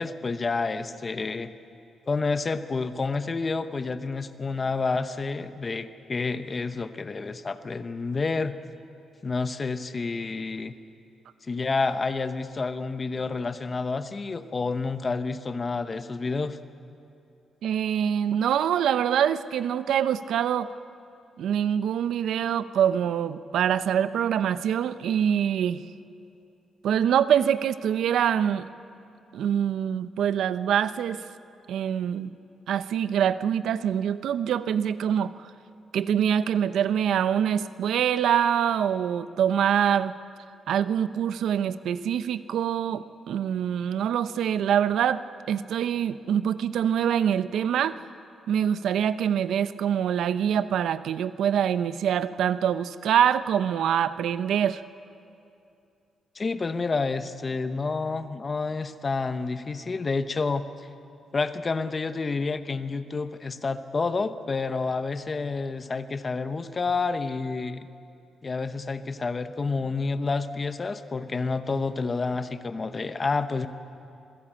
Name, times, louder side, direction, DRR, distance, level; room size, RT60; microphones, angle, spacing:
voice 1, 0.0-1.5 2.1-8.5 9.2-10.7 11.5-16.6 56.3-60.7 61.3-67.9 68.4-73.7, left 4 dB, 25° left, 10 dB, 0.9 m, -29 dB
voice 2, 17.6-20.7 21.4-25.8 26.8-28.7 29.3-31.2 31.7-32.3 32.7-35.3 35.9-40.2 40.7-48.0 48.5-54.8, right 9 dB, 75° right, 13 dB, 0.7 m, -25 dB
26.5 x 17.5 x 8.8 m, 2.6 s
cardioid pair, 145°, 0 cm